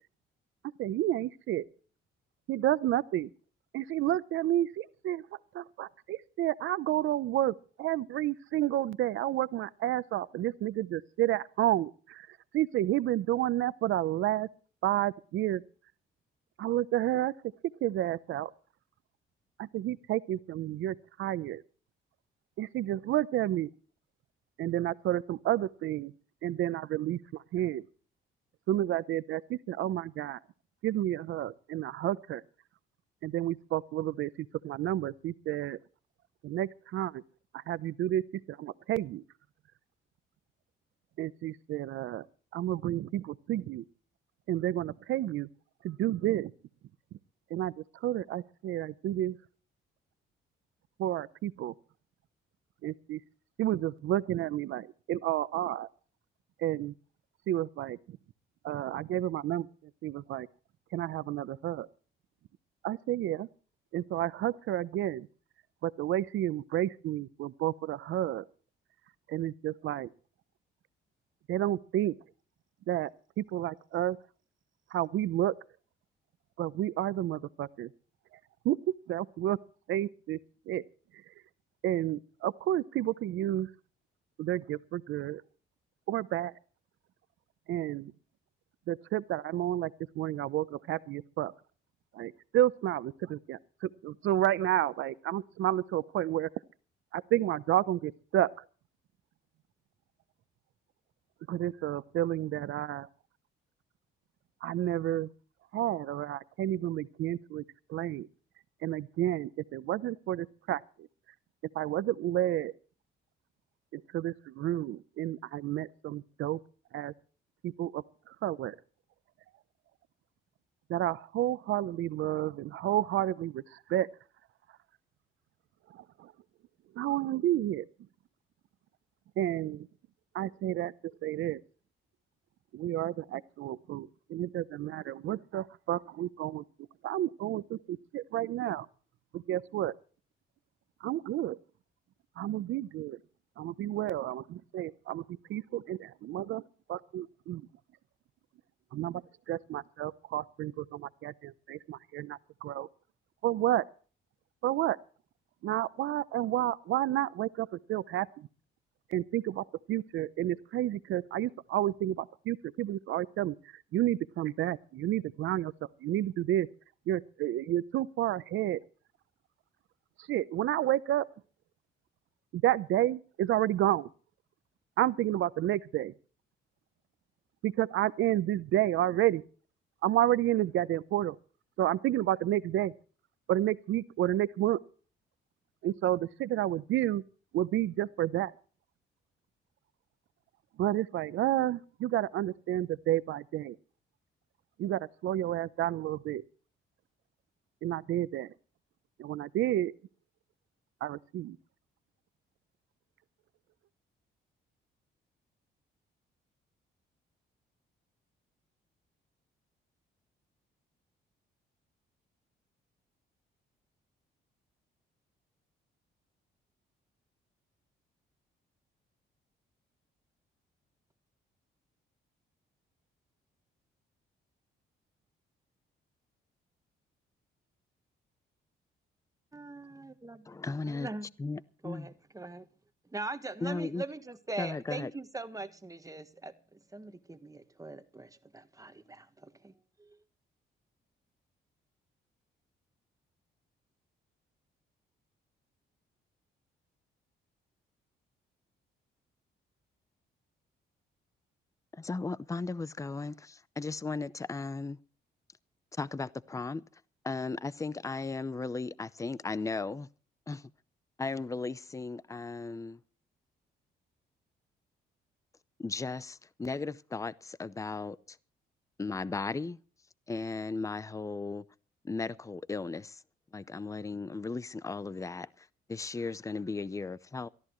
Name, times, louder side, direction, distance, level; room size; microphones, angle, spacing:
voice 1, 0.8-1.6 2.5-3.3 3.7-5.2 5.5-14.5 14.8-15.6 16.6-17.3 17.8-18.5 19.6-21.6 22.6-23.7 24.6-26.1 26.4-27.8 28.7-30.4 30.8-32.4 33.2-35.8 36.4-37.2 37.5-38.2 38.5-39.2 41.2-42.3 42.5-43.8 44.5-45.5 45.8-46.5 47.5-47.7 48.0-49.4 51.0-51.7 52.8-53.2 53.6-55.9 56.6-56.9 57.5-58.2 58.6-60.5 60.9-61.9 62.8-63.5 63.9-65.3 65.8-68.4 69.3-70.1 71.5-72.1 72.9-73.1 73.4-74.2 74.9-75.5 76.6-77.9 78.6-78.8 79.1-79.6 79.9-80.4 80.7-80.8 81.8-83.7 84.4-85.4 86.1-86.5 87.7-88.1 88.9-91.5 92.1-96.5 97.1-98.5 101.5-103.1 104.6-105.3 105.7-107.6 107.9-108.3 108.8-111.1 111.7-112.7 113.9-116.6 116.9-117.1 117.6-118.7 120.9-124.1 125.9-126.3 126.9-127.8 129.4-129.9 130.3-131.6 132.7-136.6 137.0-138.9 139.3-139.9 141.0-141.6 142.4-143.2 143.6-145.2 145.5-146.6 146.9-147.6 148.9-149.2 149.5-152.9 153.4-153.8 154.6-155.0 155.6-158.5 159.1-163.5 163.9-165.7 166.0-166.7 167.1-168.8 170.2-171.3 172.5-174.1 175.0-176.1 177.6-179.4 180.0-181.4 181.8-182.9 183.5-184.8 185.8-187.2 187.5-188.5 190.8-193.8 194.8-196.4 197.8-198.5 199.2-199.9 201.0-201.6, right 13 dB, 80° right, 0.7 m, -30 dB
voice 2, 229.5-230.6 230.9-231.3 231.8-232.7 233.1-239.7 240.0-240.2, right 2 dB, 15° right, 1.3 m, -42 dB
voice 3, 230.5-231.1 231.4-232.1 233.6-234.0 234.6-235.1 252.0-255.0 256.0-256.8 257.2-260.1 260.5-260.7 261.2-263.0 265.8-268.4 269.0-269.8 270.3-271.6 272.0-273.2 273.5-277.5, left 3 dB, 15° left, 0.6 m, -36 dB
23.0 x 13.5 x 3.1 m
cardioid pair, 90°, 20 cm